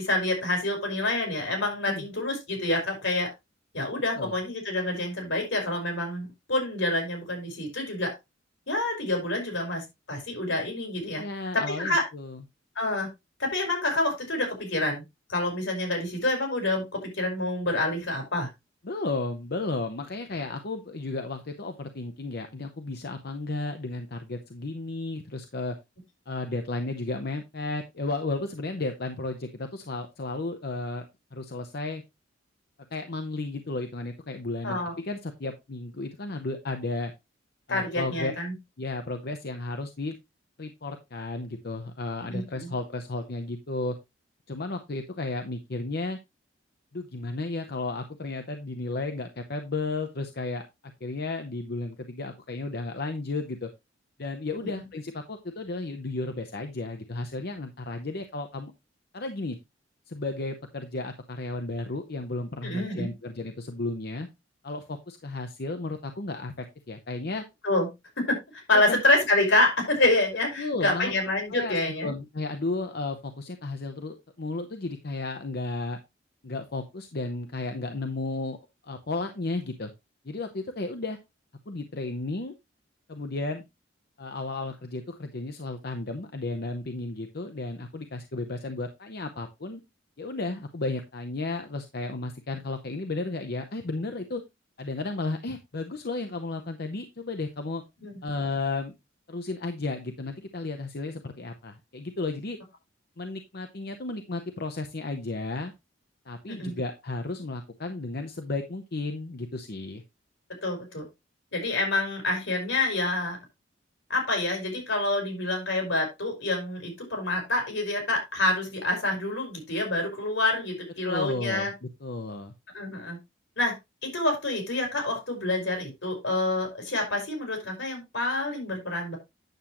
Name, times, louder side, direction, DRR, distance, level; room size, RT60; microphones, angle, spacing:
voice 1, 0.0-3.3 3.7-8.1 8.7-11.2 11.5-12.0 12.7-13.1 13.4-15.0 15.3-18.5 34.6-34.9 37.7-38.5 42.3-42.7 62.6-63.1 67.6-67.9 68.3-68.4 68.7-72.1 98.0-98.2 106.5-106.7 110.6-111.0 111.5-113.4 114.1-121.7 122.7-123.2 123.6-123.7 124.0-129.2, left 2 dB, 80° left, 3 dB, 4.7 m, -27 dB
voice 2, 11.2-12.4 18.8-25.8 26.3-31.1 31.3-32.0 32.9-34.8 35.0-37.1 37.7-38.3 38.8-40.1 40.6-44.0 44.5-46.2 46.9-50.6 51.0-53.7 54.2-58.7 59.1-59.6 60.1-64.3 64.6-67.4 68.7-69.0 70.6-71.2 71.5-71.7 72.0-76.0 76.4-78.6 78.8-79.9 80.2-81.2 81.7-82.5 83.1-83.6 84.2-89.8 90.2-94.4 94.8-97.8 98.2-98.9 99.3-102.6 103.2-105.7 106.3-110.0 121.0-121.7 122.0-122.5, left 2 dB, 55° left, 6 dB, 0.9 m, -33 dB
9.2 x 7.3 x 3.0 m, 0.22 s
head